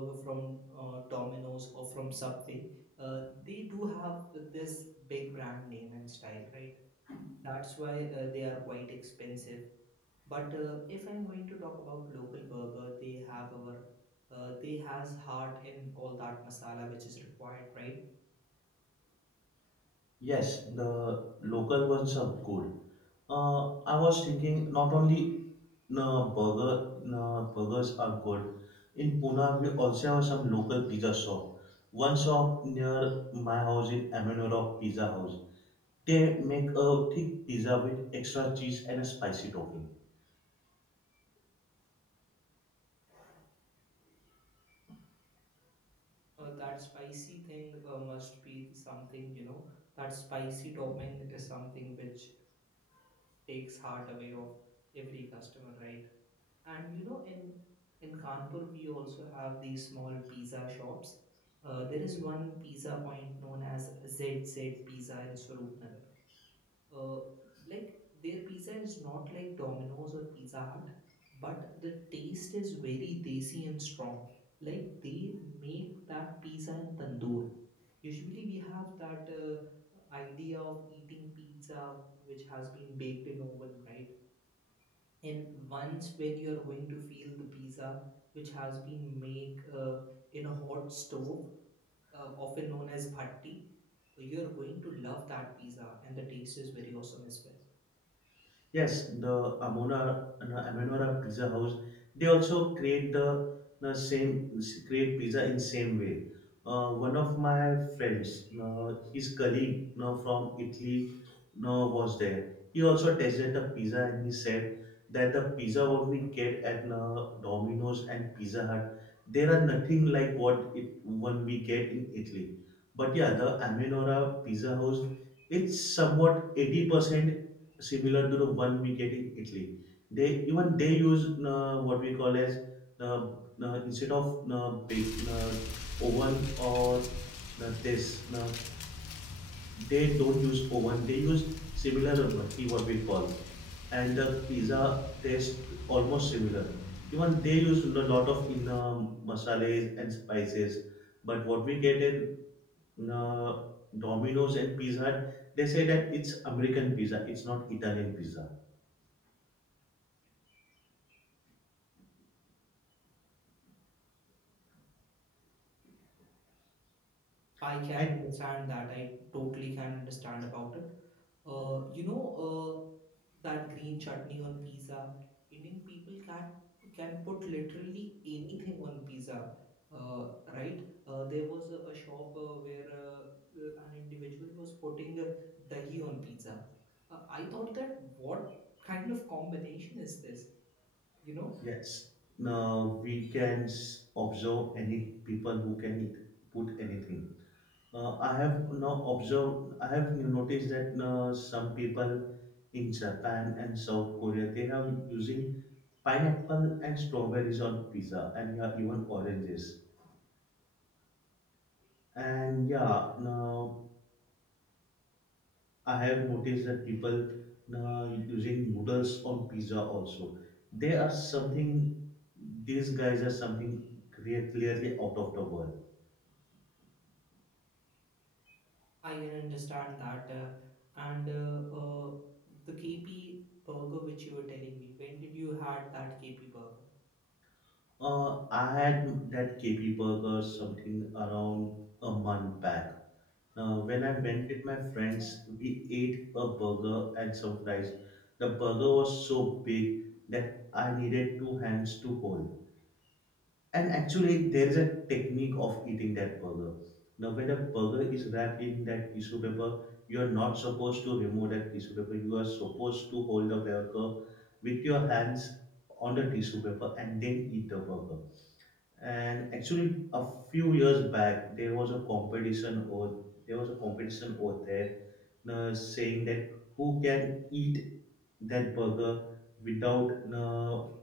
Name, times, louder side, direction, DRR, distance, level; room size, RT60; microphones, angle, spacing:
voice 1, 0.0-2.6 3.0-6.7 7.4-9.6 10.3-13.8 14.3-17.9 46.4-49.6 50.0-52.3 53.5-54.5 54.9-56.0 56.6-57.5 58.0-61.1 61.6-66.0 66.9-67.2 67.7-67.8 68.1-70.8 71.3-74.3 74.6-77.4 78.0-79.6 79.9-84.0 85.2-88.0 88.3-90.0 90.3-91.4 92.1-93.6 94.2-97.5 167.6-169.1 169.3-170.8 171.4-172.8 173.3-175.1 175.5-176.4 176.9-179.5 179.9-180.7 181.1-183.2 183.5-185.3 185.6-186.6 187.1-188.4 188.8-190.4 191.2-191.5 229.0-230.5 230.9-232.1 232.5-233.3 233.7-236.8 245.1-245.2, right 1 dB, 25° right, -3 dB, 0.6 m, -42 dB
voice 2, 7.1-7.4 20.2-22.7 23.3-25.4 25.9-28.4 28.9-35.3 36.1-39.9 43.1-43.2 98.7-101.8 102.1-103.4 103.8-106.2 106.6-112.4 112.7-114.7 115.1-122.5 122.9-125.1 125.5-127.4 127.8-129.7 130.1-132.6 133.0-133.3 133.6-135.6 136.0-137.1 137.6-138.5 139.8-143.3 143.9-146.7 147.1-150.8 151.2-152.3 153.0-153.6 153.9-158.5 168.0-168.1 191.6-192.0 192.4-196.1 196.5-197.2 197.9-202.2 202.7-205.5 206.0-209.7 212.1-213.7 215.8-217.4 217.7-220.3 220.7-221.9 222.4-223.8 224.1-225.7 238.0-241.7 242.0-242.9 243.6-247.9 248.4-249.9 250.3-252.5 253.7-256.7 257.2-259.8 260.1-264.1 264.6-265.5 266.0-268.4 269.0-273.1 273.5-274.9 275.4-276.4 276.8-277.8 278.4-279.2 279.6-280.8, left 1 dB, 60° left, -4 dB, 0.8 m, -31 dB
sound 1, 134.9-148.8, left 2 dB, 80° left, 0.3 m, -42 dB
2.2 x 2.0 x 2.8 m, 0.73 s
head